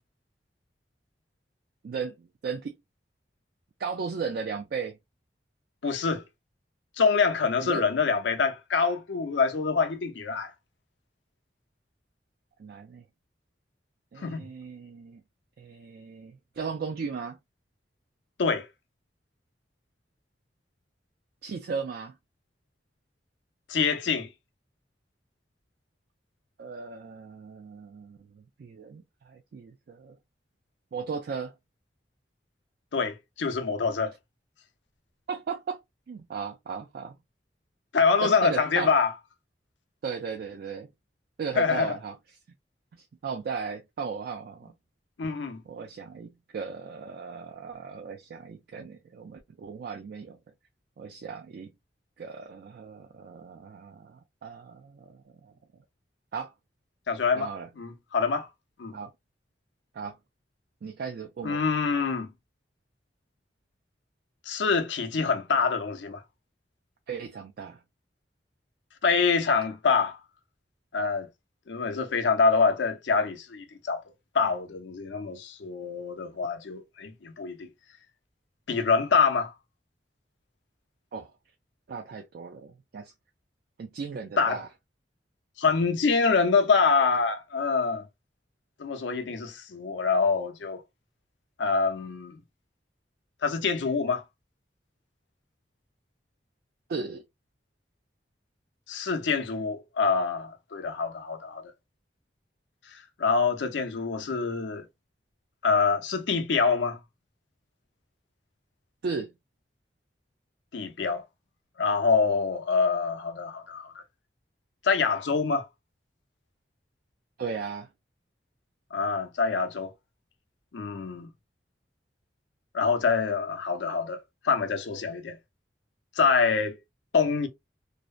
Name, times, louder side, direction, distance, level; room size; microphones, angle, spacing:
voice 1, 1.8-2.7 3.8-5.0 7.6-7.8 12.6-13.0 14.1-15.2 15.6-17.4 21.4-22.1 26.6-30.2 30.9-31.5 35.3-35.8 36.1-37.2 38.2-38.9 40.0-40.9 41.4-42.2 42.9-44.7 45.7-50.4 51.0-51.7 52.2-55.5 56.3-56.5 57.3-57.7 58.9-59.1 59.9-60.2 60.8-61.6 67.1-67.8 81.1-81.3 81.9-83.1 83.8-84.7 96.9-97.2 109.0-109.3 117.4-117.9, right 5 dB, 60° right, 0.3 m, -36 dB
voice 2, 5.8-6.2 7.0-10.5 14.2-14.4 18.4-18.7 23.7-24.3 32.9-34.1 37.9-39.1 41.6-42.0 45.2-45.6 57.1-57.5 57.8-58.5 58.8-58.9 61.4-62.3 64.5-66.2 69.0-70.2 70.9-71.3 71.7-74.0 74.3-77.7 78.7-79.5 84.4-84.6 85.6-88.0 88.8-90.8 91.6-92.4 93.4-94.2 98.9-101.6 103.2-104.9 105.6-107.0 110.7-111.2 111.8-114.0 114.8-115.7 118.9-119.9 120.7-121.3 122.7-124.2 124.4-125.4 126.2-126.8 127.1-127.5, left 5 dB, 85° left, 0.5 m, -25 dB
2.6 x 2.1 x 2.3 m
head